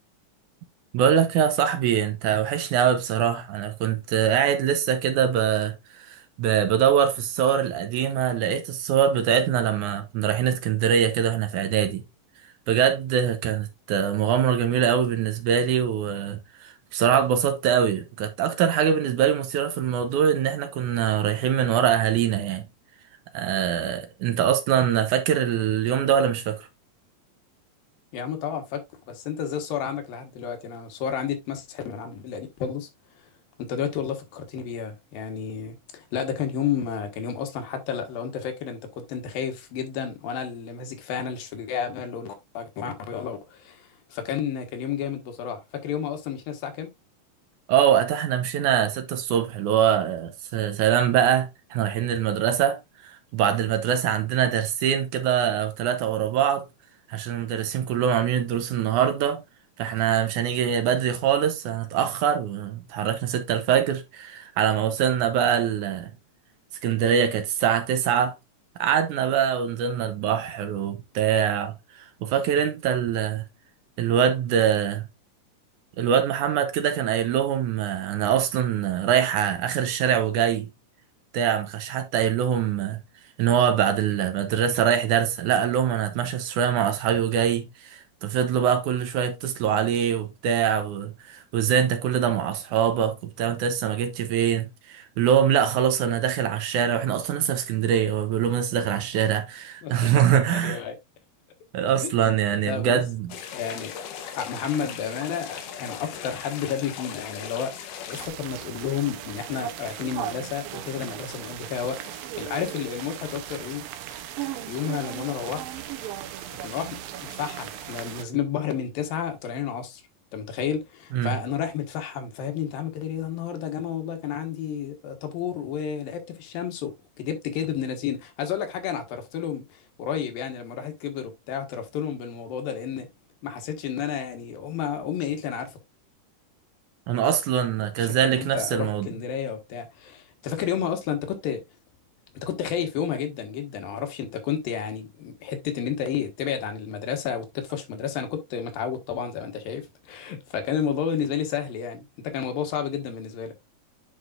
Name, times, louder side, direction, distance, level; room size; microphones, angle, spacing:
voice 1, 0.9-12.0 12.7-22.7 23.3-26.7 47.7-56.7 57.1-59.4 59.8-66.1 66.8-68.3 68.8-73.4 74.0-75.0 76.0-80.7 81.3-83.0 83.4-100.8 101.7-103.3 121.1-121.4 137.1-139.1, right 9 dB, 70° right, 2.1 m, -23 dB
voice 2, 28.1-28.8 29.1-32.9 33.7-46.9 98.9-99.0 99.8-100.1 100.6-101.0 102.0-102.4 102.7-103.0 103.5-103.9 104.4-107.7 108.1-113.9 114.7-115.6 116.6-116.9 117.3-120.0 120.3-126.9 127.2-133.1 133.4-135.7 138.0-141.6 142.4-153.5, left 8 dB, 90° left, 3.1 m, -31 dB
sound 1, 103.3-108.3, left 8 dB, 75° left, 2.6 m, -38 dB
sound 2, 108.1-118.2, right 11 dB, 90° right, 2.6 m, -37 dB
9.5 x 4.9 x 2.5 m
omnidirectional pair, 4.0 m